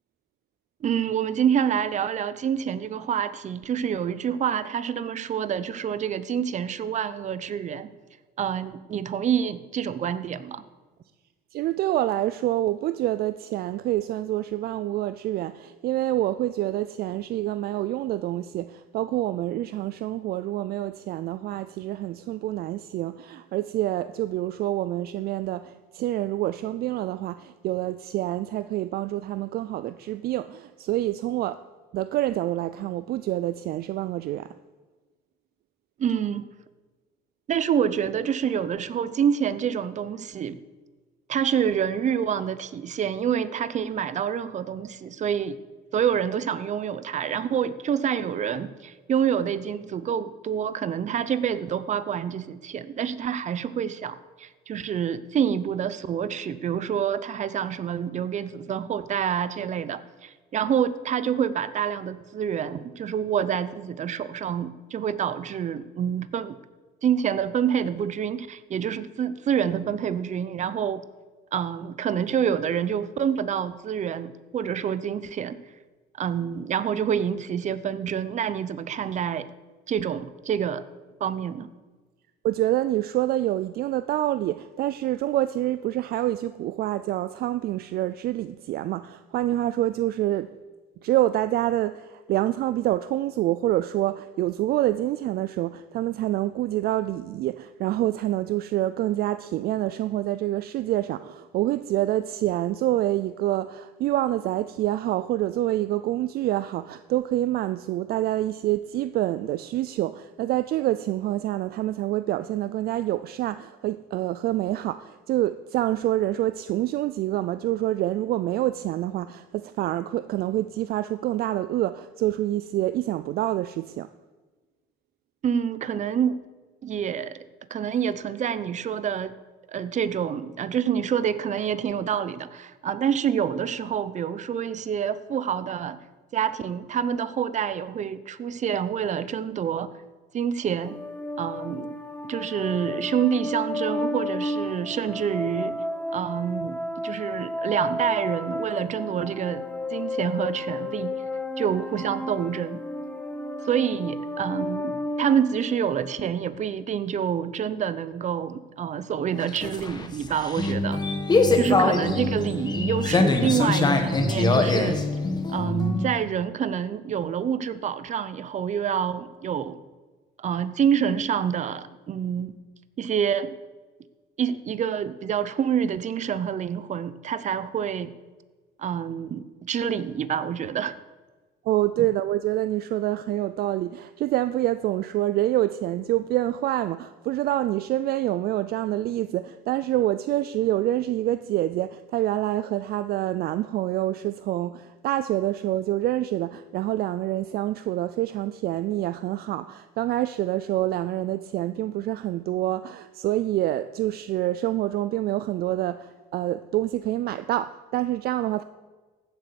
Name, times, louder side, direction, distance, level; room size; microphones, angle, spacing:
voice 1, 0.8-7.9 8.4-10.6 36.0-36.5 37.5-40.6 41.3-45.6 45.9-66.6 67.0-71.0 71.5-75.6 76.2-79.5 79.9-80.8 81.2-81.7 125.4-126.4 126.8-127.4 127.7-129.3 129.7-136.0 136.3-139.9 140.3-141.0 141.4-141.9 142.3-145.7 146.1-149.6 149.9-151.1 151.6-152.8 153.6-161.0 161.5-165.0 165.5-169.8 170.4-172.5 173.0-173.5 174.4-178.1 178.8-181.0, right 8 dB, 45° right, 0.8 m, -27 dB
voice 2, 11.5-31.6 31.9-34.5 82.4-90.5 91.0-124.1 181.7-208.6, right 14 dB, 65° right, 0.4 m, -27 dB
sound 1, 140.8-156.3, left 1 dB, 10° left, 1.5 m, -32 dB
sound 2, 159.3-166.2, left 3 dB, 25° left, 1.7 m, -23 dB
15.0 x 7.7 x 7.0 m
cardioid pair, 110°, 17 cm